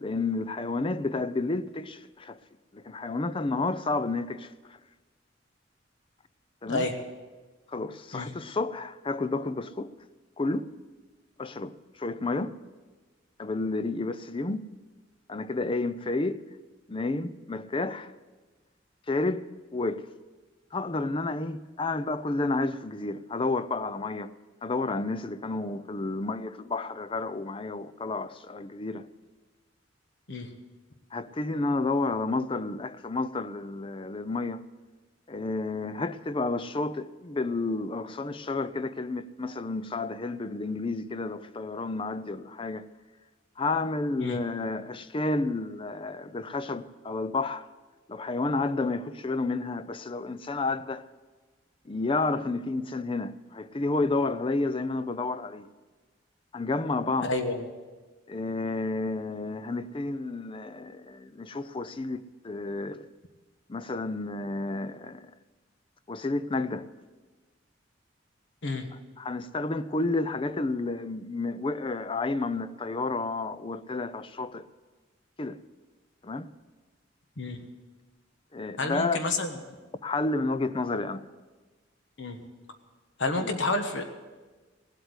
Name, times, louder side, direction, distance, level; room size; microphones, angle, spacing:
voice 1, 0.0-2.4 2.7-4.5 6.6-6.9 7.7-9.9 10.4-10.7 11.4-11.7 12.0-12.5 13.4-14.7 15.3-16.4 16.9-18.1 19.1-19.5 19.7-20.0 20.7-24.3 24.6-29.1 31.1-34.6 35.3-42.9 43.6-47.7 48.1-51.0 51.9-55.7 56.5-57.3 58.3-63.1 63.7-65.3 66.1-66.9 69.2-74.7 75.4-75.6 76.2-76.5 78.5-79.2 80.0-81.2 83.4-83.5, left 3 dB, 30° left, 0.5 m, -31 dB
voice 2, 57.2-57.6 68.6-68.9 77.4-77.6 78.8-79.5 80.9-81.0 82.2-82.4 83.2-84.0, left 2 dB, 75° left, 1.3 m, -29 dB
18.0 x 8.0 x 8.1 m
head